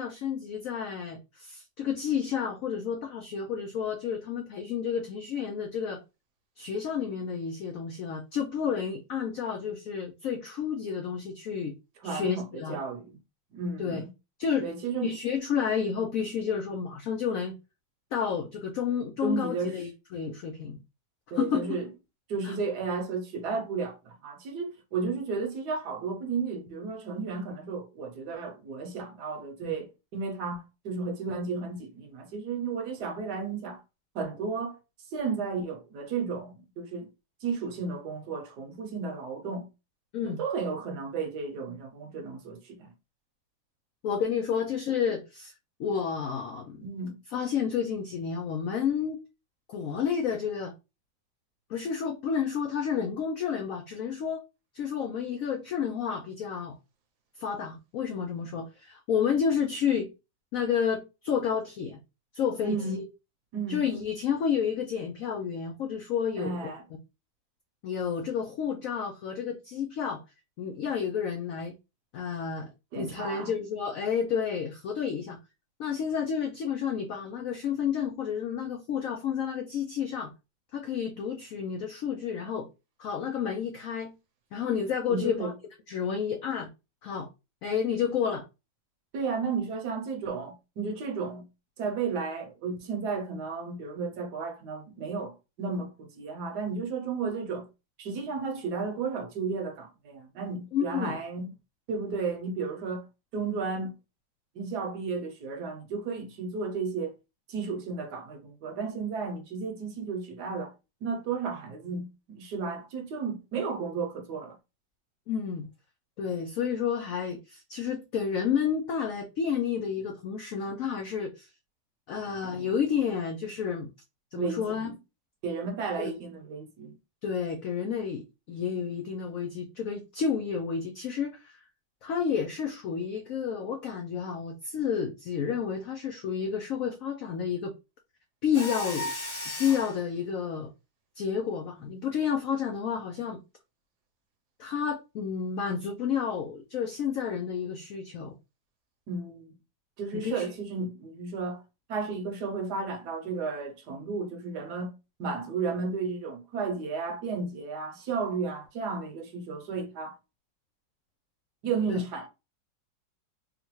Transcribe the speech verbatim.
要升级在这个技校，或者说大学，或者说就是他们培训这个程序员的这个学校里面的一些东西了，就不能按照就是最初级的东西去学习了。教育，嗯，对，就是你学出来以后，必须就是说马上就能到这个中中高级的水水平。对，就是就是这个 A I 所取代不了的啊。其实我就是觉得，其实好多不仅仅，比如说程序员，可能是我觉得我想到的最，因为它就是和计算机很紧密嘛。其实我就想未来，你想很多现在有的这种就是基础性的工作、重复性的劳动，嗯，都很有可能被这种人工智能所取代。我跟你说，就是我发现最近几年我们国内的这个。不是说不能说它是人工智能吧，只能说就是说我们一个智能化比较发达。为什么这么说？我们就是去那个坐高铁、坐飞机，嗯嗯、就是以前会有一个检票员，或者说有、哎、有这个护照和这个机票，你要有个人来呃，你才能就是说，哎，对，核对一下。那现在就是基本上你把那个身份证或者是那个护照放在那个机器上。它可以读取你的数据，然后好，那个门一开，然后你再过去把你的指纹一按，好，哎，你就过了。对呀、啊，那你说像这种，你说这种在未来，我现在可能，比如说在国外可能没有那么普及哈，但你就说中国这种，实际上它取代了多少就业的岗位啊？那你原来、嗯、对不对？你比如说中专一校毕业的学生，你就可以去做这些。基础性的岗位工作，但现在你直接机器就取代了，那多少孩子是吧？就就没有工作可做了。嗯，对，所以说还其实给人们带来便利的一个同时呢，它还是呃有一点就是怎么说呢？给人们带来一定的危机。对，给人类也有一定的危机。这个就业危机其实它也是属于一个，我感觉哈、啊，我自己认为它是属于一个社会发展的一个必要必要的一个结果吧。你不这样发展的话，好像它嗯满足不了就是现在人的一个需求。嗯，就是社，其实你是说它是一个社会发展到这个程度，就是人们满足人们对这种快捷呀、便捷呀、效率啊这样的一个需求，所以它。应运产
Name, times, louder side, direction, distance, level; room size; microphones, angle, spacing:
voice 1, 0.0-6.0 6.6-11.8 12.0-12.8 13.8-14.0 14.4-14.7 15.0-17.6 18.1-20.8 21.3-21.8 22.4-22.6 40.1-40.4 44.0-45.5 45.8-46.8 47.3-49.2 49.7-50.7 51.7-54.4 54.7-56.8 57.4-60.1 60.5-62.0 62.3-63.1 63.7-66.6 67.8-70.2 70.6-71.7 72.1-72.7 73.0-75.4 75.8-80.3 80.7-82.7 83.0-84.1 84.5-85.5 85.9-86.7 87.0-87.3 87.6-88.4 100.7-101.2 115.3-115.7 116.2-121.5 122.1-123.9 124.3-124.9 126.0-126.2 127.2-131.6 132.0-137.7 138.4-139.1 139.6-140.7 141.2-143.4 144.6-148.3 150.1-150.5 161.9-162.0, left 7 dB, 80° left, 0.7 m, -30 dB
voice 2, 12.0-13.2 13.5-14.1 14.6-15.2 19.2-19.8 21.3-21.9 22.3-33.8 34.1-34.8 35.1-37.1 37.4-39.7 40.2-42.9 46.8-47.2 62.6-63.0 63.5-63.8 66.4-66.8 72.9-73.5 85.1-85.5 89.1-91.5 91.8-97.7 98.0-101.5 101.9-103.1 103.3-103.9 104.5-107.2 107.5-110.7 111.0-114.6 124.3-125.0 125.4-127.0 149.1-149.5 150.0-151.6 151.9-154.9 155.2-160.2 161.6-162.3, right 4 dB, 70° right, 1.2 m, -33 dB
Mechanisms, 138.5-140.0, left 2 dB, 40° left, 1.0 m, -35 dB
3.8 x 2.2 x 3.0 m
omnidirectional pair, 2.0 m